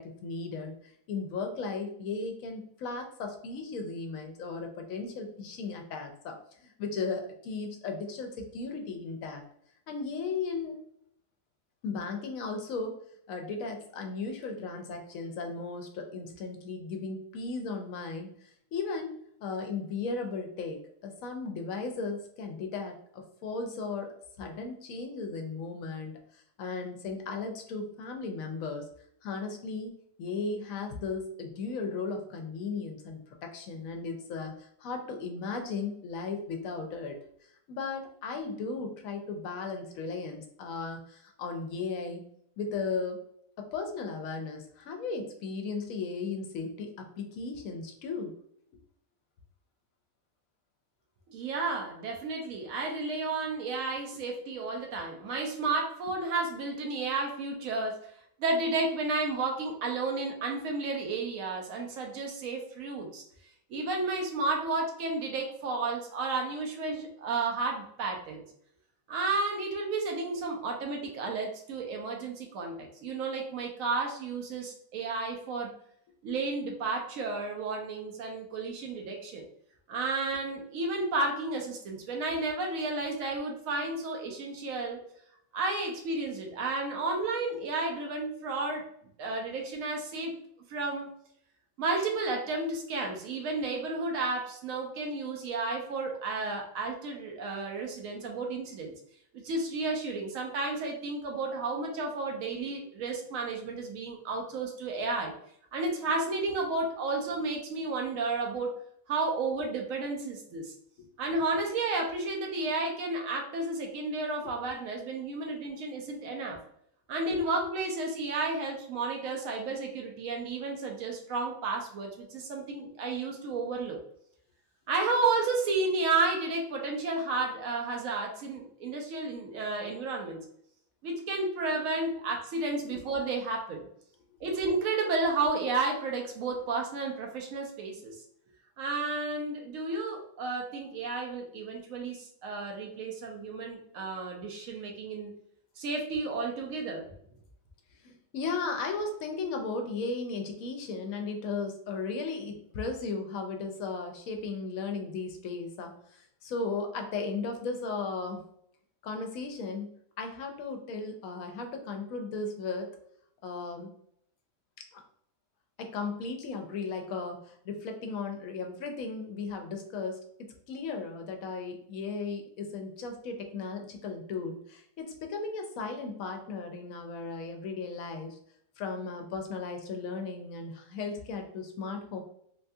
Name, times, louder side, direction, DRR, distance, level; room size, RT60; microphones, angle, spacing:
voice 1, 0.0-9.4 9.9-10.8 11.8-13.0 13.3-19.1 19.4-28.9 29.2-29.9 30.2-37.2 37.7-42.2 42.6-43.2 43.6-48.3 111.0-111.1 114.4-114.5 132.9-133.0 148.0-158.4 159.0-159.9 160.2-162.9 163.4-163.9 164.9-165.0 165.8-178.4 178.8-182.2, left 4 dB, 80° left, 4 dB, 1.0 m, -36 dB
voice 2, 51.3-58.1 58.4-63.2 63.7-68.4 69.1-75.7 76.2-79.5 79.9-85.0 85.5-88.9 89.2-90.4 90.7-91.1 91.8-98.9 99.3-105.3 105.7-108.7 109.1-110.7 111.2-116.6 117.1-124.0 124.9-130.4 131.0-133.9 134.4-138.2 138.8-145.3 145.8-147.1, right 3 dB, 75° right, 1 dB, 1.1 m, -32 dB
3.4 x 2.3 x 2.6 m, 0.68 s
omnidirectional pair, 1.4 m